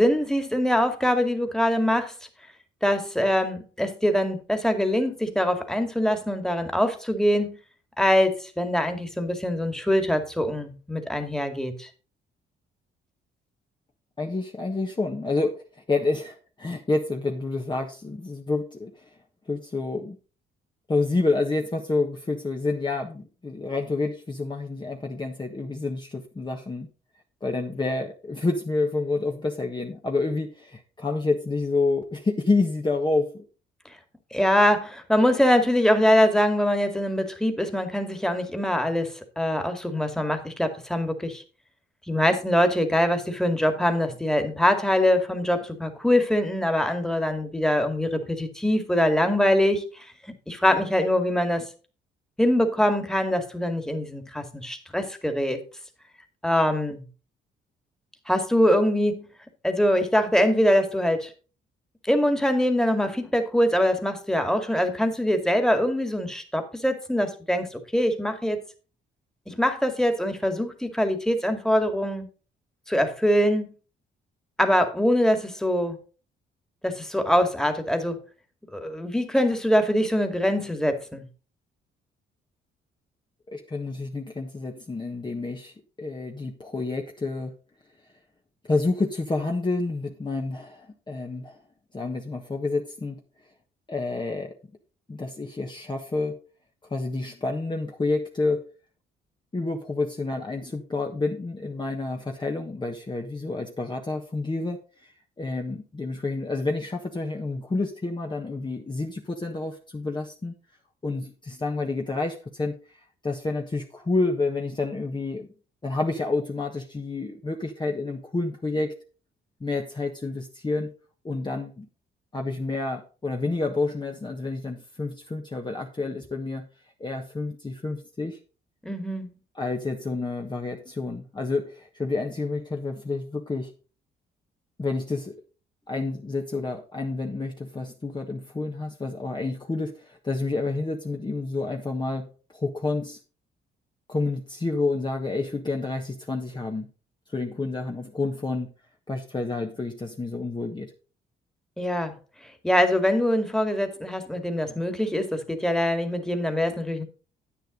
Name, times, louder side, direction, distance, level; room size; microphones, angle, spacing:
voice 1, 0.0-2.1 2.8-7.6 8.0-11.9 34.3-41.4 42.1-49.8 50.5-51.7 52.4-55.6 56.4-57.0 58.3-59.2 59.6-61.3 62.0-68.6 69.5-72.3 72.9-73.7 74.6-76.0 76.8-78.2 78.7-81.2 128.8-129.3 151.8-152.1 152.6-157.0, equal, 5° left, 2.2 m, -23 dB
voice 2, 14.2-19.0 19.5-20.2 20.9-26.9 27.4-33.4 83.5-87.5 88.7-91.6 91.9-93.1 93.9-94.5 95.1-96.4 96.9-98.6 99.5-110.5 111.0-115.5 115.8-118.9 119.6-120.9 121.2-121.9 122.3-126.7 127.0-128.4 129.5-133.7 134.8-135.3 135.9-142.3 142.5-143.2 144.1-146.9 147.3-148.7 149.1-150.9, left 3 dB, 25° left, 1.4 m, -29 dB
10.5 x 9.2 x 3.9 m
cardioid pair, 90°, 20 cm